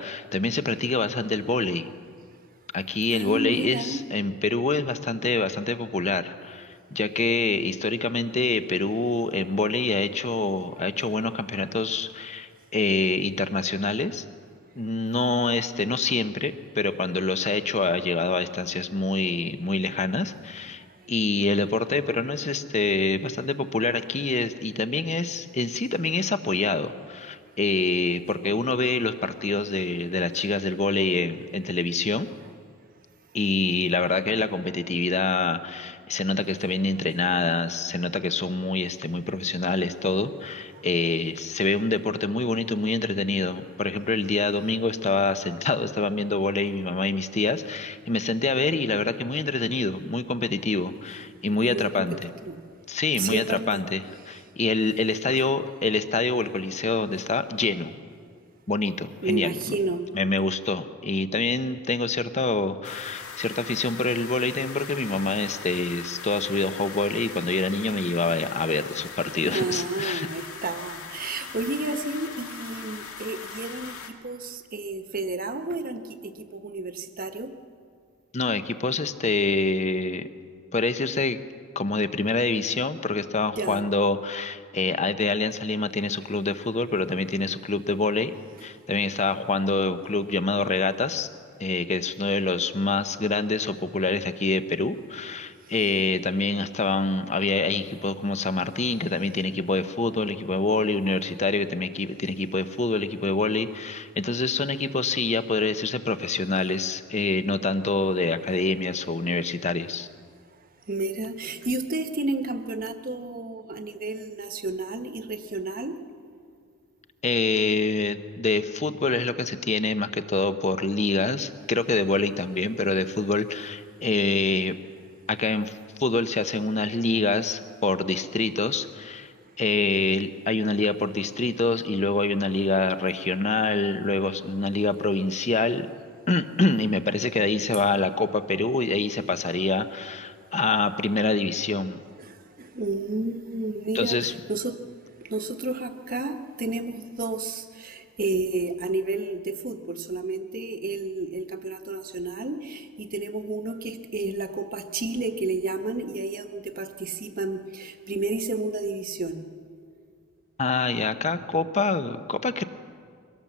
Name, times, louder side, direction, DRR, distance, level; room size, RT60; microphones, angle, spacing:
voice 1, 0.0-1.9 2.7-14.2 14.8-20.8 21.1-32.3 33.3-52.3 52.9-58.0 58.7-59.7 60.1-70.3 78.3-80.3 80.7-81.4 81.8-88.3 88.6-91.3 91.6-110.1 117.2-124.8 125.3-129.3 129.6-135.9 136.3-142.0 143.9-144.3 160.6-162.6, left 3 dB, 30° left, 12 dB, 0.7 m, -26 dB
voice 2, 3.1-4.0 8.2-8.3 21.0-21.1 26.2-26.3 27.6-28.1 29.7-29.8 30.8-31.0 36.7-36.8 37.6-37.7 42.0-42.1 51.2-51.3 51.6-52.6 53.2-53.8 54.3-54.4 59.2-60.1 69.4-74.0 74.2-76.2 76.5-77.5 83.5-83.8 95.7-95.9 110.9-115.9 142.2-144.8 145.2-159.4, right 2 dB, 40° right, 8 dB, 1.2 m, -31 dB
sound 1, 62.8-74.1, left 6 dB, 90° left, 2.1 m, -40 dB
23.0 x 18.0 x 7.4 m, 2.2 s
head